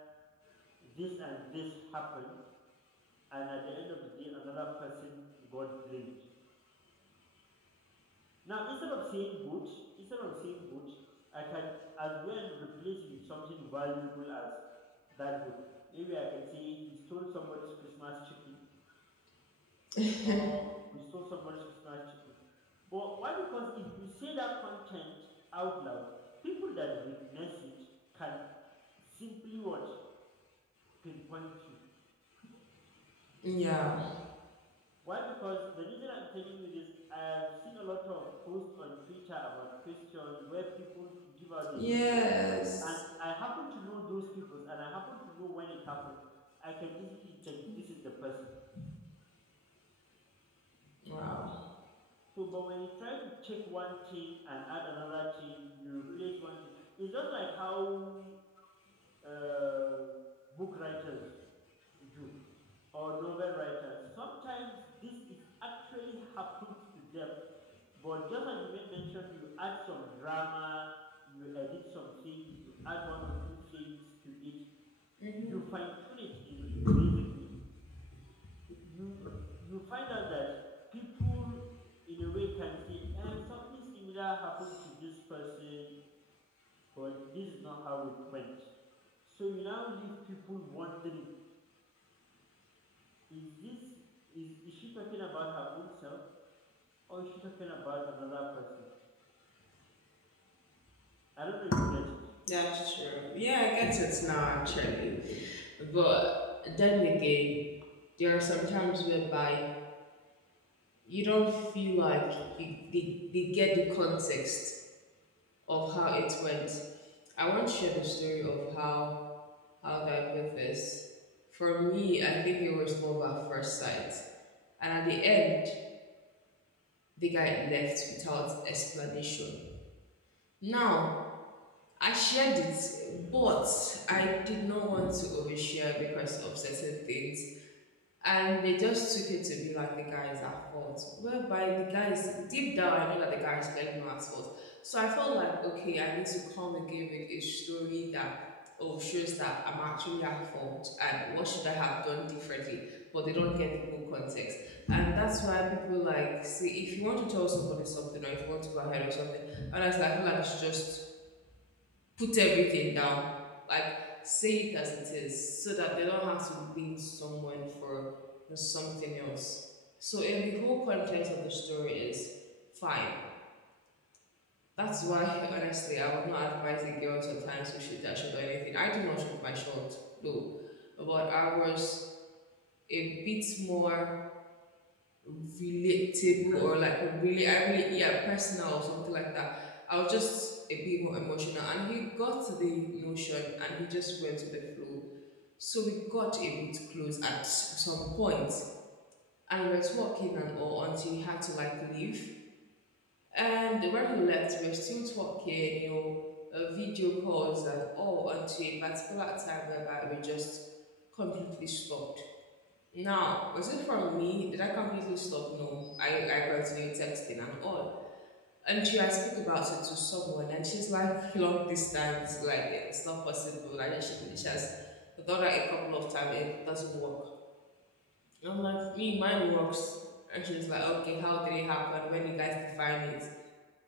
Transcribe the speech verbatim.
this and this happened, and at the end of the day, another person got blamed. Now, instead of saying good, instead of saying good, I can as well replace it with something valuable as that good. Maybe I can say he stole somebody's Christmas chicken, or we stole somebody's Christmas chicken. But why? Because if you say that content out loud, people that witness it can simply what? Pinpoint you. Yeah. Why? Because the reason I'm telling you this, I have seen a lot of posts on Twitter about Christians where people give out the Yes. and I happen to know those people, and I happen to know when it happened. I can easily check this is the person. Wow. So, but when you try to check one thing and add another thing, you replace one thing. It's just like how uh, book writers do, or novel writers. Sometimes this is actually happens to them, but just as you made mention, you add some drama, you edit some things, you add one or two things to it, you Mm-hmm. fine tune it in basically. You you find out that people in a way can say, eh, something similar happened to this person, but this is not how it went. So you now leave people wondering, is this is, is she talking about her own self, or is she talking about another person? I don't know if you get it. That's true. Yeah, I guess it's not actually. But then again, there are some times whereby you don't feel like you, they, they get the context of how it went. I want to share the story of how how I put this. For me, I think it was love at first sight. And at the end, the guy left without explanation. Now, I shared it, but I did not want to overshare because of certain things. And they just took it to be like the guy is at fault. Whereby the guy is deep down, I know that the guy is like not at fault. So I felt like, okay, I need to come again with a story that oh, shows that I'm actually at fault and what should I have done differently. But they don't get the full context. And that's why people like see if you want to tell somebody something or if you want to go ahead or something, and I feel like it's just put everything down, like say it as it is, so that they don't have to blame someone for something else. So, if the whole context of the story is fine, that's why honestly I would not advise a girl sometimes who should dash or anything. I do not shoot my shot, though, but I was a bit more relatable or like really, I really, yeah, personal or something like that. I was just a bit more emotional, and he got to the notion and he just went with the flow. So we got a bit close at some point, and we were talking and all until he had to like leave. And when he left, we were still talking, you know, uh, video calls and all until a particular time whereby we just completely stopped. Now, was it from me? Did I completely stop? No. I, I continued texting and all. And she I spoke about it to someone and she's like long distance, like it's not possible. Like she, she has thought that a couple of times it doesn't work. And I'm like, me, mine works. And she's like, okay, how did it happen? When you guys define it?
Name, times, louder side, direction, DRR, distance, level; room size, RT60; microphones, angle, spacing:
voice 1, 0.8-2.4 3.3-6.1 8.4-11.0 11.3-14.5 15.1-15.5 15.9-18.6 20.2-20.7 20.9-22.0 22.3-22.4 22.9-25.1 25.5-26.0 26.4-27.9 28.1-28.4 29.1-30.0 31.0-31.8 35.0-42.3 42.8-46.2 46.6-48.4 52.4-58.3 59.2-60.2 60.5-61.3 62.0-62.3 62.9-67.3 67.9-70.9 71.3-74.0 74.2-74.5 75.4-77.1 78.8-80.5 80.9-81.6 82.1-85.9 87.0-88.7 89.3-91.3 93.3-94.0 94.3-96.2 97.1-98.9 101.4-102.0 186.2-186.9, equal, 5° right, -6 dB, 0.9 m, -43 dB
voice 2, 19.9-20.4 33.4-34.1 41.8-42.8 47.7-47.8 48.8-48.9 51.0-51.5 56.1-56.2 72.8-72.9 75.2-75.6 76.6-77.1 79.2-79.3 81.2-81.3 83.2-83.3 101.7-101.9 102.5-106.3 106.6-107.6 108.2-109.6 111.1-114.6 115.7-116.8 117.4-119.2 119.8-121.0 121.6-124.2 124.8-125.7 127.2-129.6 130.6-131.1 132.0-137.3 138.2-148.3 148.8-161.0 162.2-163.2 163.7-163.9 164.3-168.0 168.5-169.6 170.0-172.3 172.8-173.2 174.8-179.8 180.2-180.4 181.0-182.0 182.9-184.1 185.2-195.0 195.6-198.6 199.5-202.3 203.3-206.1 206.5-210.5 211.2-212.0 212.9-217.8 218.6-224.7 225.2-227.1 228.4-229.9 230.3-233.1, left 1 dB, 80° left, 0 dB, 1.3 m, -33 dB
11.0 x 3.9 x 3.6 m, 1.4 s
head